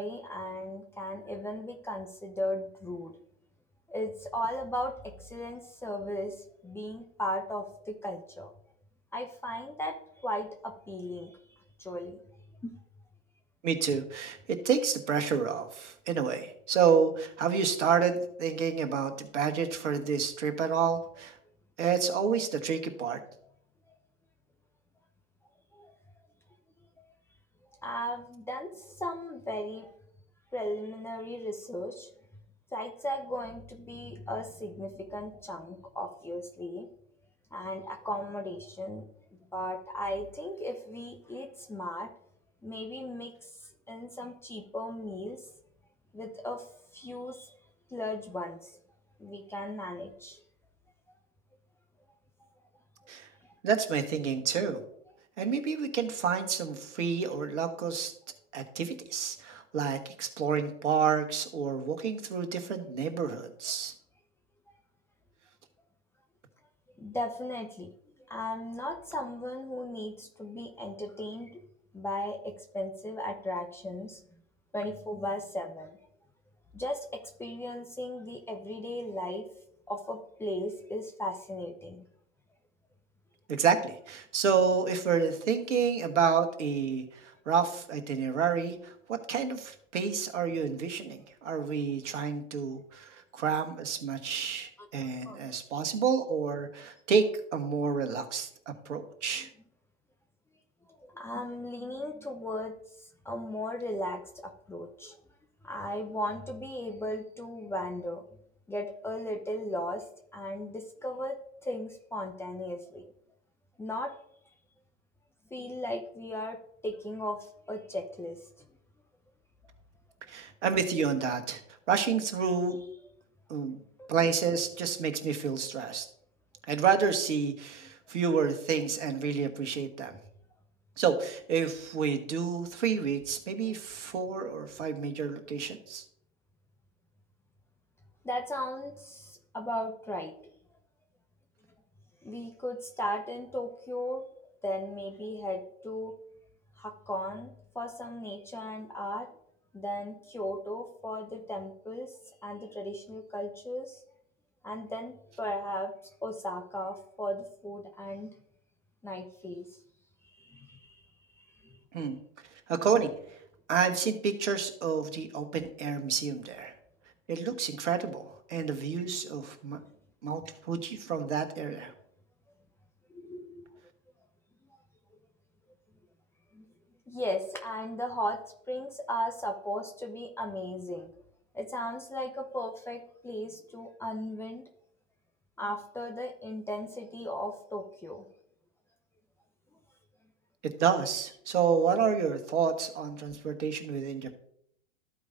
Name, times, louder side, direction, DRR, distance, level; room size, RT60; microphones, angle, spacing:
voice 1, 0.0-3.2 3.9-8.5 9.1-11.4 11.8-12.2 12.6-12.7 25.7-25.9 27.8-29.9 30.5-32.1 32.7-36.9 37.5-39.1 39.3-42.1 42.6-45.5 46.1-47.5 47.9-48.8 49.2-50.4 53.4-53.5 67.0-67.9 68.3-71.6 71.9-74.2 74.7-76.0 76.7-79.4 79.9-82.0 94.8-94.9 95.2-95.5 99.4-99.5 100.9-105.2 105.6-108.2 108.7-110.0 110.3-111.4 111.6-113.1 113.8-114.1 115.5-116.6 116.8-118.7 124.0-124.1 138.2-140.5 142.2-144.2 144.6-146.1 146.8-149.3 149.7-154.0 154.6-155.9 156.2-158.3 159.0-159.8 160.2-161.1 161.3-161.8 173.1-173.8 176.5-176.7 177.1-178.4 178.7-181.1 181.5-184.6 185.6-188.3, left 1 dB, 5° left, 4 dB, 0.6 m, -37 dB
voice 2, 13.6-21.4 21.8-23.2 53.1-53.3 53.6-54.8 55.4-58.1 58.5-63.9 83.5-97.2 97.5-99.5 120.3-121.6 121.9-122.8 123.5-123.8 124.1-126.0 126.7-130.2 131.0-136.0 161.9-162.2 162.7-163.1 163.7-166.7 167.3-169.8 170.2-171.9 190.8-194.3, right 6 dB, 70° right, 6 dB, 1.3 m, -29 dB
14.0 x 4.8 x 2.6 m, 0.71 s
hypercardioid pair, 105°, 37 cm